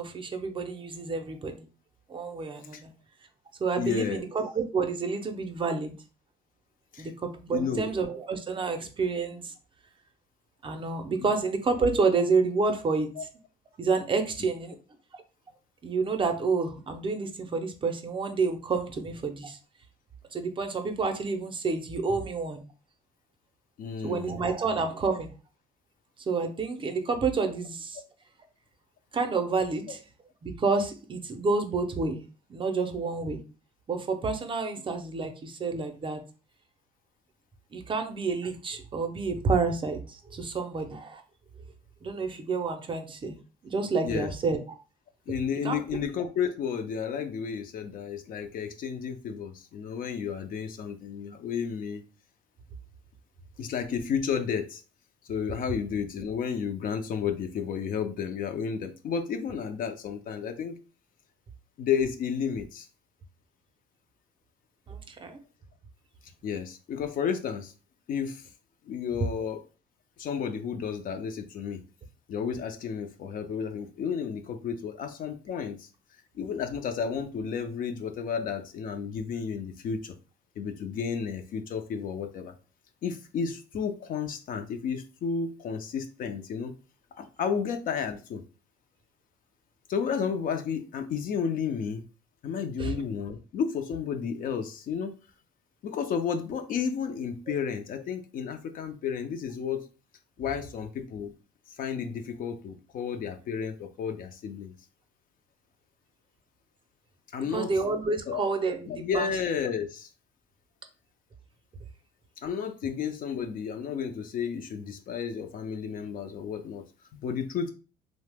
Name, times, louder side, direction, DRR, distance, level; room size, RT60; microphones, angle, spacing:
voice 1, 0.0-1.7 2.1-2.9 3.6-5.9 7.0-9.5 10.6-13.1 13.8-14.8 15.1-15.2 15.8-19.6 20.3-22.6 24.0-25.3 26.3-28.0 29.1-30.0 30.4-32.2 32.5-33.4 33.9-36.2 37.7-41.2 42.0-43.4 43.6-44.6 45.6-45.8 64.9-65.4 92.8-92.9 107.5-109.3, right 4 dB, 30° right, 6 dB, 0.5 m, -29 dB
voice 2, 3.8-4.2 6.9-7.1 7.5-7.9 13.2-13.3 23.8-24.4 44.0-44.3 45.3-52.0 53.6-54.8 55.3-60.8 61.8-62.9 66.4-67.7 68.1-68.5 68.9-69.6 70.2-71.8 72.3-75.9 76.3-80.1 80.6-82.5 83.0-86.7 87.2-88.4 89.9-92.0 92.4-95.2 95.8-99.9 100.4-101.3 101.8-104.7 107.3-107.7 108.3-108.4 108.9-110.1 112.4-116.9 117.1-117.7, left 7 dB, 55° left, 7 dB, 0.5 m, -32 dB
2.8 x 2.0 x 3.3 m, 0.35 s
cardioid pair, 110°, 17 cm